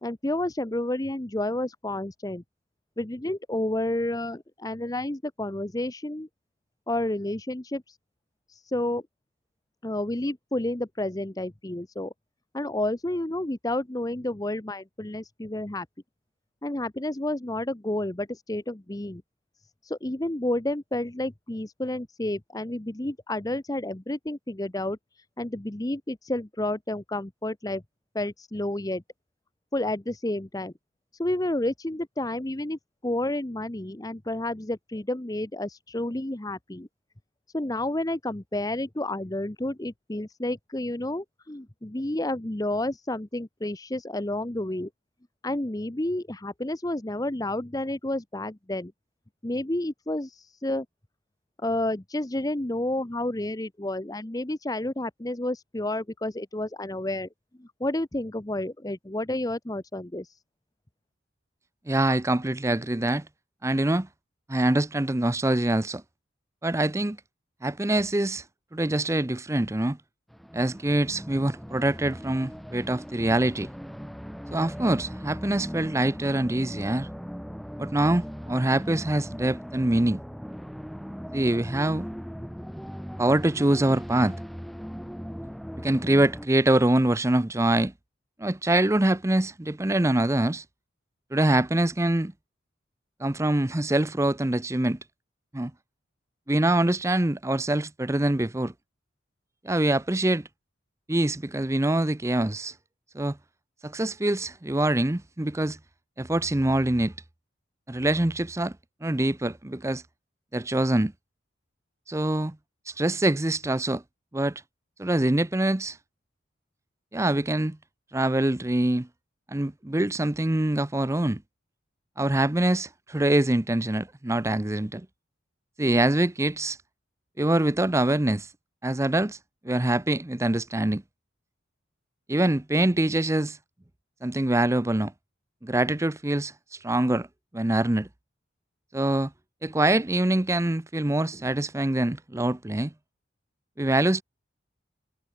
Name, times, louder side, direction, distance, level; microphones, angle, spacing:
voice 1, 0.0-2.4 3.0-6.3 6.9-8.0 8.5-9.0 9.8-12.1 12.5-15.9 16.6-19.2 19.8-25.0 25.4-27.8 28.1-29.0 29.7-30.7 31.2-36.9 37.5-44.9 45.4-48.9 49.4-50.9 51.6-57.3 57.6-60.4, left 1 dB, 20° left, 0.9 m, -30 dB
voice 2, 61.9-63.3 63.6-64.1 64.5-66.0 66.6-67.2 67.6-68.5 68.7-70.0 70.5-73.7 74.5-77.1 77.8-80.2 81.3-82.1 83.2-84.4 85.8-87.9 88.4-90.6 91.3-92.3 93.2-95.0 95.5-95.7 96.5-98.7 99.6-100.4 101.1-102.8 103.1-103.4 103.8-105.8 106.2-107.1 107.9-108.7 109.0-110.0 110.5-111.1 112.1-112.5 112.9-114.0 114.3-114.6 115.0-116.0 117.1-117.8 118.1-119.1 119.5-121.4 122.2-125.1 125.8-126.8 127.4-128.5 128.8-129.4 129.6-131.0 132.3-133.6 134.2-135.1 135.6-137.3 137.5-138.1 138.9-139.3 139.6-142.9 143.8-144.2, right 1 dB, 15° right, 0.6 m, -24 dB
sound 1, 70.3-86.5, equal, ahead, 2.6 m, -39 dB
head